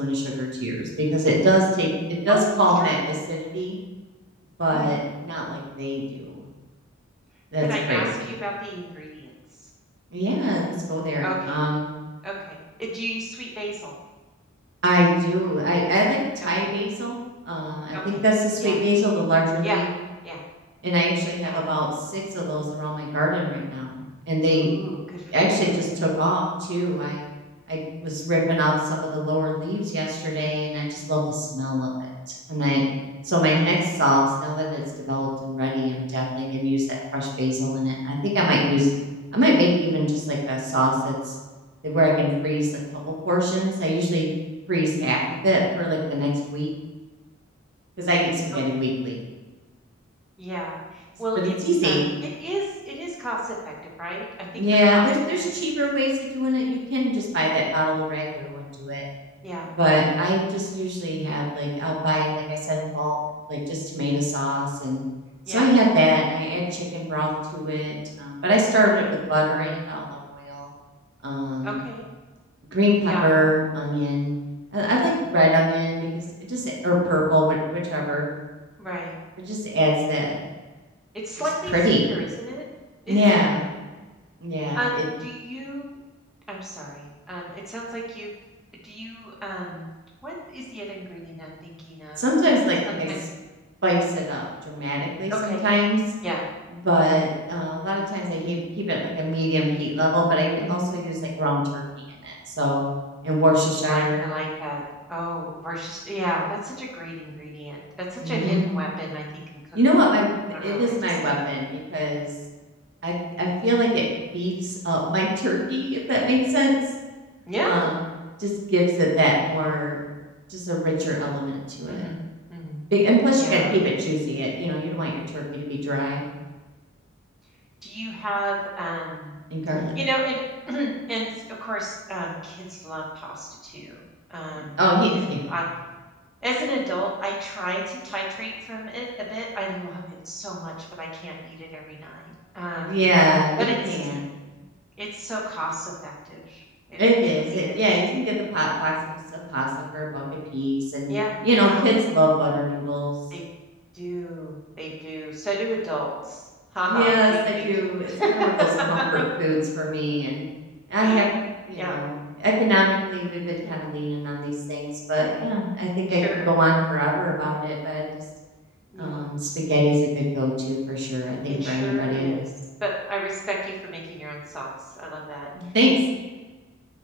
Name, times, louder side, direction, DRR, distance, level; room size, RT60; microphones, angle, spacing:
voice 1, 0.0-3.8 4.6-6.5 7.5-8.1 10.1-11.9 14.8-17.2 17.5-19.8 20.8-24.7 25.3-26.4 26.7-27.2 27.7-32.8 33.3-38.9 39.3-41.1 41.8-42.7 43.1-44.3 44.7-46.7 48.0-49.2 51.4-52.1 54.5-59.0 59.8-63.2 63.5-65.0 65.5-70.7 71.2-71.8 72.7-74.4 74.7-76.2 76.5-78.3 79.4-80.3 81.7-82.1 83.1-83.6 84.4-85.0 92.2-93.1 93.8-96.0 96.8-101.8 102.2-102.9 103.2-104.3 108.2-108.7 109.7-112.3 113.0-116.8 117.6-117.9 118.4-120.0 120.5-122.0 122.9-126.3 129.5-129.9 134.6-135.5 142.8-144.2 147.0-148.9 149.3-150.2 150.5-151.1 151.4-153.2 156.9-160.5 160.9-161.3 161.7-162.1 162.4-168.1 169.0-172.3 175.5-176.1, equal, 60° right, -2 dB, 1.7 m, -23 dB
voice 2, 4.7-5.0 7.6-9.3 11.2-11.6 12.2-14.0 16.6-16.7 17.9-18.2 18.6-18.8 19.6-19.8 20.2-20.4 21.4-21.6 24.5-25.7 33.5-33.7 48.7-48.8 50.4-51.5 51.8-54.5 54.9-55.5 59.4-59.7 65.5-65.7 68.8-69.1 71.6-72.1 73.0-73.4 78.8-79.1 81.1-82.7 83.1-83.5 84.7-85.9 86.5-88.3 88.8-89.9 90.2-92.2 92.5-92.6 92.9-93.2 95.3-95.7 96.2-96.4 100.6-101.0 103.9-104.8 105.1-109.6 110.5-111.0 117.5-117.9 121.9-122.2 122.5-122.9 123.4-123.8 127.8-129.4 129.9-134.0 134.3-134.8 135.1-135.7 136.4-143.0 143.6-143.8 145.0-146.6 146.9-147.8 151.1-151.9 153.3-153.4 153.9-156.4 156.7-157.7 158.0-159.2 161.0-161.3 161.7-162.0 163.6-163.8 166.2-166.5 168.9-169.3 171.5-172.4 172.8-175.5, right 1 dB, ahead, -5 dB, 1.5 m, -31 dB
10.0 x 5.9 x 3.4 m, 1.2 s
head